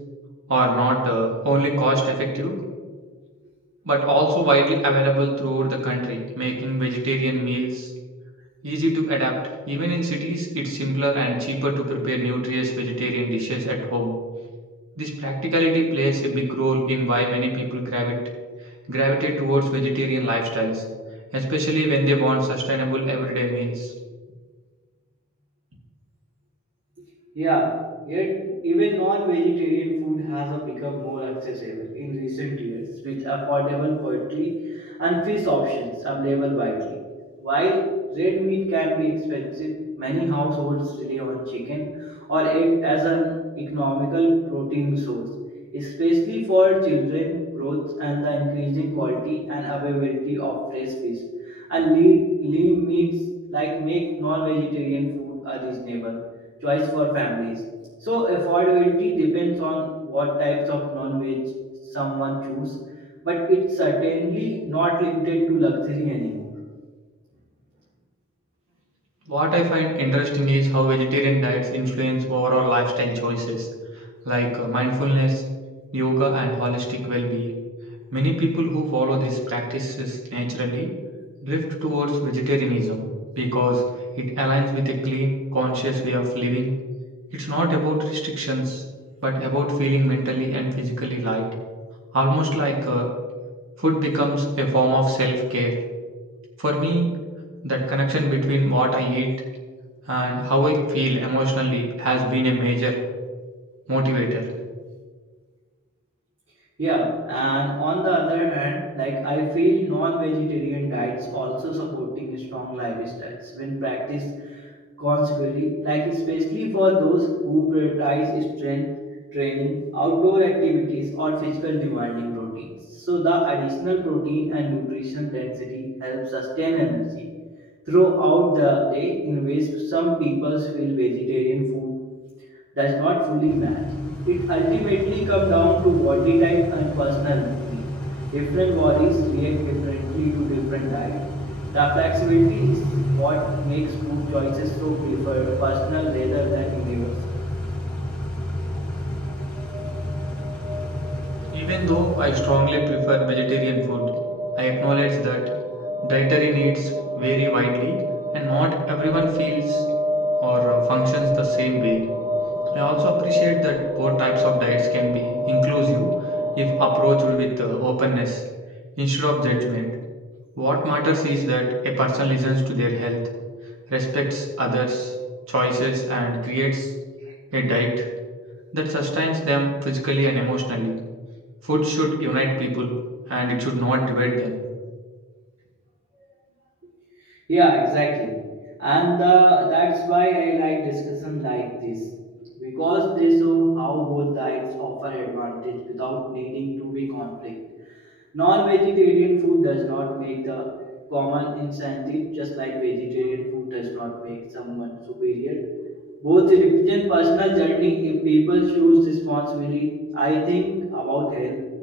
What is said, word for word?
are not uh, only cost effective but also widely available throughout the country, making vegetarian meals easy to adapt. Even in cities, it's simpler and cheaper to prepare nutritious vegetarian dishes at home. This practicality plays a big role in why many people gravitate, gravitate towards vegetarian lifestyles, especially when they want sustainable everyday meals. Yeah, yet even non-vegetarian food has a become more accessible in recent years with affordable poultry and fish options available widely. While red meat can be expensive, many households rely on chicken or egg as an economical protein source, especially for children growth and the increasing quality and availability of fresh fish and lean, lean meats like make non-vegetarian food a reasonable choice for families. So affordability depends on what types of non-veg someone choose, but it's certainly not limited to luxury anymore. What I find interesting is how vegetarian diets influence overall lifestyle choices like uh, mindfulness, yoga, and holistic well being. Many people who follow these practices naturally drift towards vegetarianism because it aligns with a clean, conscious way of living. It's not about restrictions, but about feeling mentally and physically light, almost like uh, food becomes a form of self care. For me, that connection between what I eat and how I feel emotionally has been a major motivator. Yeah, and on the other hand, like I feel non-vegetarian diets also supporting strong lifestyles when practiced consequently, like especially for those who prioritize strength training, outdoor activities, or physical demanding routines. So the additional protein and nutrition density helps sustain energy throughout the day in ways some people feel vegetarian food does not fully match. It ultimately comes down to body type and personal need. Different bodies react differently to different diet. The flexibility is what makes food choices so preferred, personal rather than universal. Even though I strongly prefer vegetarian food, I acknowledge that dietary needs vary widely and not everyone feels or uh, functions the same way. I also appreciate that both types of diets can be inclusive if approached with uh, openness instead of judgment. What matters is that a person listens to their health, respects others' choices, and creates a diet that sustains them physically and emotionally. Food should unite people and it should not divide them. Yeah, exactly. And the, that's why I like discussion like this because they show how both diets offer advantage without needing to be conflict. Non-vegetarian food does not make the common incentive, just like vegetarian food does not make someone superior. Both represent personal journey if people choose responsibly. I think about health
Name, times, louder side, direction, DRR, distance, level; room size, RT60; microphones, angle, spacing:
voice 1, 0.5-2.6 3.9-7.9 8.6-9.3 9.7-14.1 15.0-18.2 18.9-20.8 21.3-23.9 69.3-73.7 74.2-75.4 75.9-77.6 78.1-80.9 81.4-83.1 83.4-83.8 84.2-86.8 87.3-88.8 89.2-91.5 92.1-93.1 93.8-95.7 96.6-97.2 97.6-99.3 100.1-103.0 103.9-104.5 151.5-154.1 154.6-155.4 156.0-158.0 158.3-159.8 160.4-162.1 162.7-168.4 169.0-169.9 170.6-173.2 173.9-175.1 175.5-176.9 177.5-178.1 178.7-181.0 181.6-183.0 183.3-184.5, right 1 dB, 75° right, 0 dB, 1.9 m, -22 dB
voice 2, 27.3-37.0 37.4-37.9 38.1-45.3 45.7-53.2 53.5-56.2 56.6-57.6 58.0-61.5 61.9-62.7 63.2-66.5 106.8-114.5 115.0-118.9 119.3-122.7 123.0-127.2 127.9-132.0 132.8-133.9 134.2-137.8 138.3-141.2 141.7-142.8 143.1-147.2 187.5-188.4 188.8-192.1 192.4-197.6 198.3-200.8 201.1-205.6 206.2-211.6, right 1 dB, 60° right, -8 dB, 2.3 m, -22 dB
Car / Idling / Accelerating revving vroom, 133.5-152.6, equal, 5° left, 1.6 m, -29 dB
sound 1, 149.4-167.3, left 1 dB, 35° right, 2.2 m, -26 dB
17.0 x 6.8 x 2.9 m, 1.5 s
head